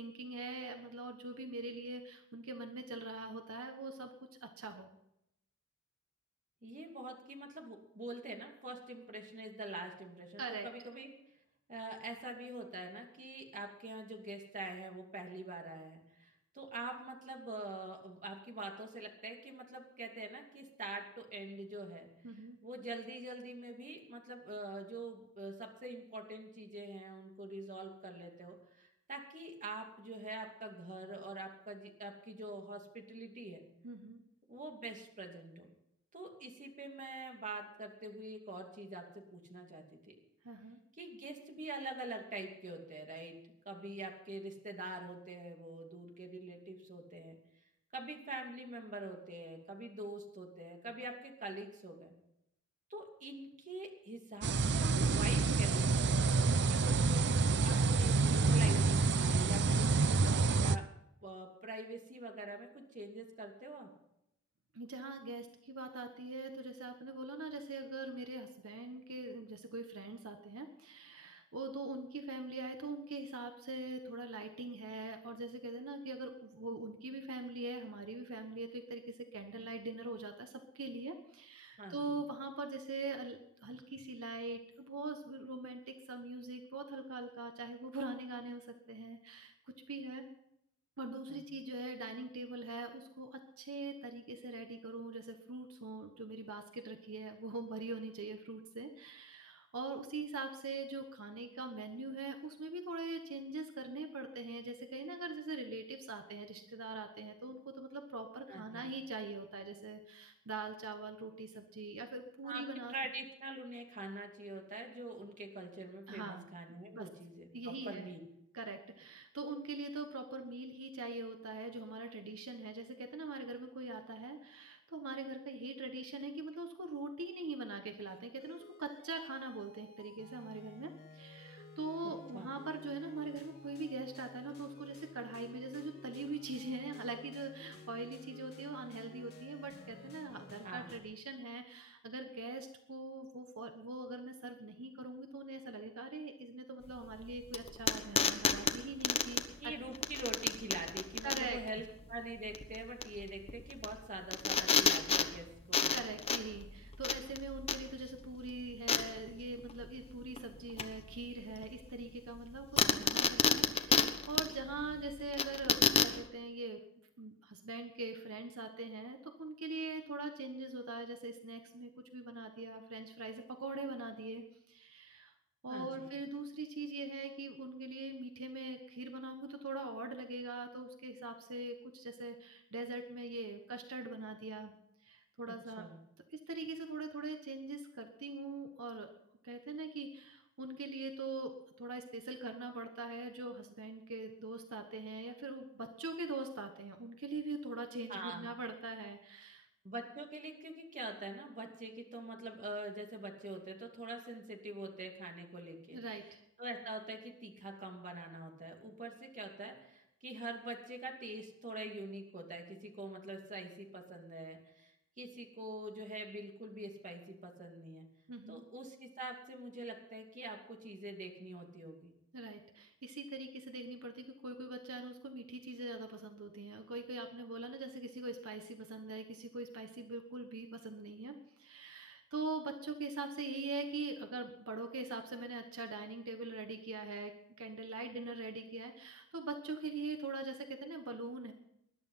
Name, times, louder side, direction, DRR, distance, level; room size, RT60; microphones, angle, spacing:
voice 1, 0.0-4.9 10.4-10.7 22.2-22.6 33.8-34.2 40.4-40.8 64.7-90.2 91.0-112.9 116.1-117.1 117.5-118.1 118.5-149.7 151.2-151.8 155.9-166.8 167.2-175.3 175.6-184.7 185.0-185.9 186.3-189.1 189.4-199.7 205.9-206.4 218.3-218.6 222.3-241.5, right 3 dB, 75° right, 6 dB, 1.3 m, -43 dB
voice 2, 6.6-11.1 11.7-22.1 22.6-33.6 34.5-35.7 36.1-40.1 41.0-43.4 43.6-47.4 47.9-52.1 52.9-60.8 61.2-63.9 81.8-82.2 91.3-91.5 108.5-108.8 112.4-112.6 112.9-118.2 132.0-132.5 140.6-140.9 149.6-156.0 175.7-176.1 185.5-186.0 198.1-198.5 199.8-206.0 206.6-218.1 218.5-222.1, right 2 dB, 35° right, 3 dB, 2.7 m, -45 dB
sound 1, 54.4-60.8, right 3 dB, 55° right, 0.6 m, -28 dB
sound 2, 128.1-141.0, left 3 dB, 50° left, 3.2 m, -55 dB
sound 3, 146.9-166.3, left 5 dB, 30° left, 1.1 m, -33 dB
20.5 x 11.5 x 5.6 m, 0.80 s
head